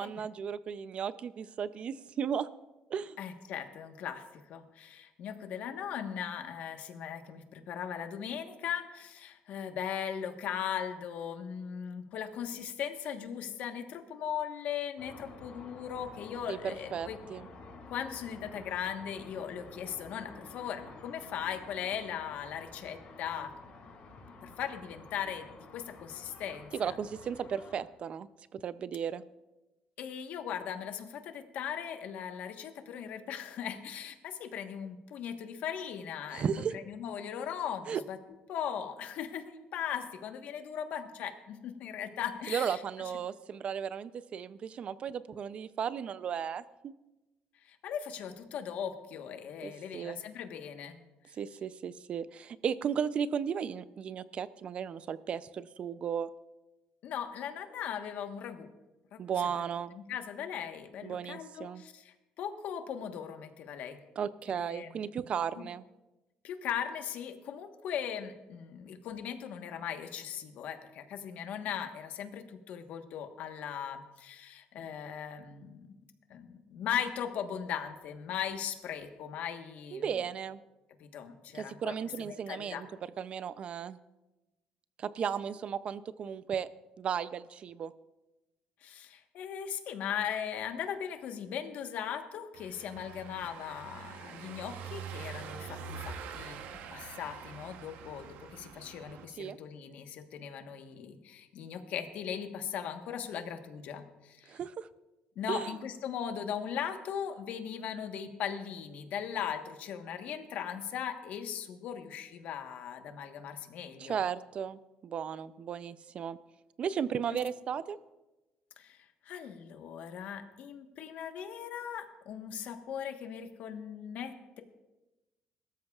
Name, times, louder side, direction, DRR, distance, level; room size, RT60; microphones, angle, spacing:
voice 1, 0.0-2.5 2.9-3.2 16.5-17.5 26.7-28.3 28.5-29.2 36.3-36.8 37.9-38.0 42.5-46.9 49.6-50.2 51.4-56.3 59.2-59.9 61.0-61.8 64.2-65.8 79.9-80.6 81.5-82.9 83.2-84.0 85.0-86.7 87.0-87.9 99.4-99.6 104.5-104.9 105.5-105.7 114.0-116.4 116.8-118.0, right 7 dB, 45° right, 15 dB, 0.4 m, -35 dB
voice 2, 3.2-17.2 17.9-23.5 24.4-27.0 30.0-38.2 38.5-42.8 47.6-51.0 51.2-51.3 57.0-58.7 59.1-59.5 59.9-64.0 64.6-65.0 65.5-65.7 66.4-76.0 76.3-80.1 81.0-82.8 88.8-96.6 96.9-104.6 105.3-114.2 117.3-117.4 118.8-124.6, left 8 dB, 70° left, 6 dB, 1.2 m, -39 dB
sound 1, 15.0-27.8, left 3 dB, 50° left, 4.6 m, -51 dB
Car passing by / Engine, 92.5-99.3, right 6 dB, 85° right, 0.9 m, -45 dB
21.0 x 13.0 x 2.4 m, 1.0 s
cardioid pair, 130°, 3 cm